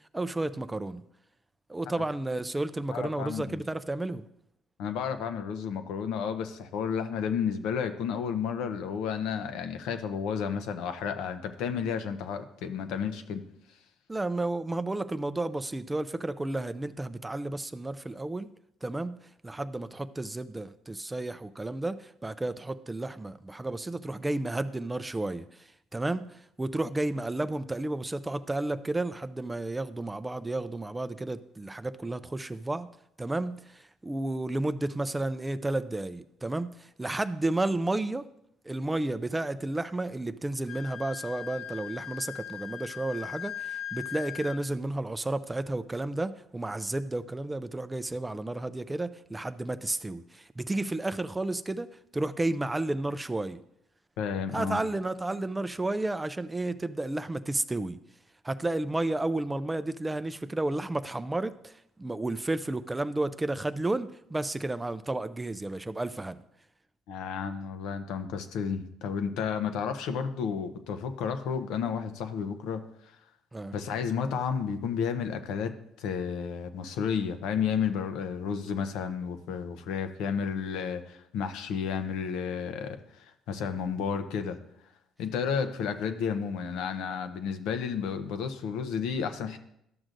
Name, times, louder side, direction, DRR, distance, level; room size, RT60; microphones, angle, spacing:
voice 1, 0.1-1.0 1.7-4.2 14.1-18.5 18.8-32.9 33.2-38.3 38.6-51.9 52.1-53.6 54.5-58.0 58.4-66.4 73.5-73.8, right 2 dB, 15° right, 12 dB, 0.4 m, -32 dB
voice 2, 2.9-3.6 4.8-13.4 54.2-54.8 67.1-72.8 73.7-84.6 85.2-89.6, left 6 dB, 80° left, 9 dB, 0.7 m, -32 dB
Wind instrument woodwind instrument, 40.6-44.6, left 10 dB, 55° left, 1.2 m, -39 dB
12.5 x 6.1 x 2.6 m, 0.77 s
cardioid pair, 90°, 0 cm